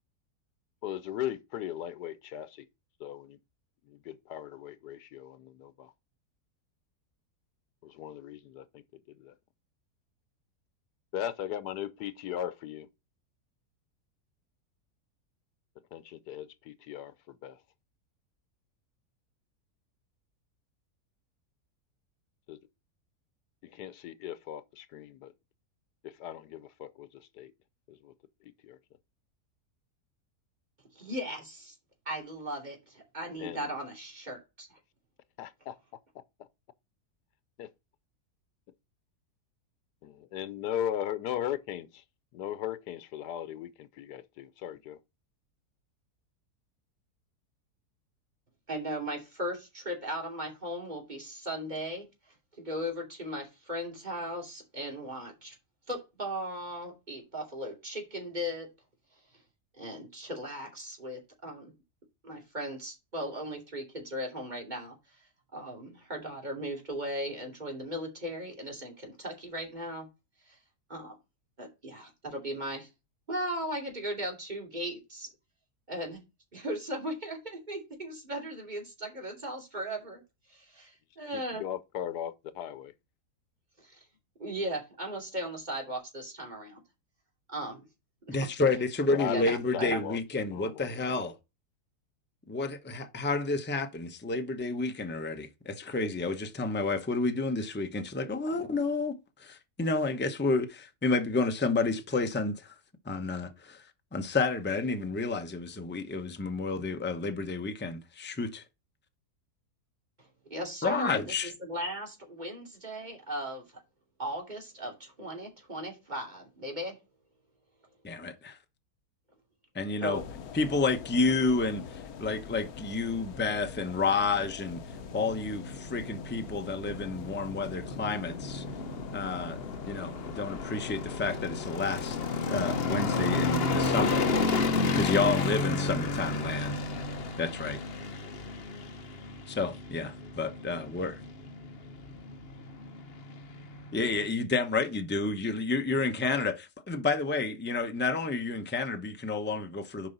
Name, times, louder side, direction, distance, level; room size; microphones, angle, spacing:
voice 1, 0.8-2.6 3.0-3.4 3.9-5.9 7.8-8.8 9.1-9.3 11.1-12.9 15.9-17.6 22.5-22.6 23.6-25.3 26.0-27.5 27.9-28.1 28.4-28.8 33.4-33.7 35.4-35.8 37.6-37.7 40.0-41.9 42.3-45.0 81.3-82.9 89.1-91.2, left 11 dB, 90° left, 1.3 m, -38 dB
voice 2, 30.9-31.7 32.1-34.8 48.7-52.0 52.6-55.5 55.9-58.7 59.8-61.7 62.2-64.9 65.5-70.1 70.5-70.6 70.9-71.2 71.6-72.9 73.3-75.3 75.9-76.2 76.5-80.2 80.5-81.7 83.8-84.0 84.4-86.8 87.5-87.9 88.3-88.5 89.3-90.0 110.5-111.1 111.4-113.7 114.2-117.0 120.0-120.2, equal, 25° right, 2.8 m, -37 dB
voice 3, 88.3-91.3 92.5-102.5 103.1-103.8 104.1-108.6 110.8-111.5 118.0-118.6 119.7-120.2 120.5-124.8 125.1-128.6 129.1-129.6 129.9-132.2 132.5-134.3 134.9-136.8 137.4-137.8 139.5-141.1 143.9-150.1, left 3 dB, 10° left, 0.6 m, -30 dB
Wind Howling NIghttime, 120.1-137.3, left 6 dB, 70° left, 1.2 m, -44 dB
sound 1, 124.9-144.3, left 4 dB, 45° left, 0.9 m, -32 dB
7.5 x 5.4 x 4.0 m
omnidirectional pair, 1.7 m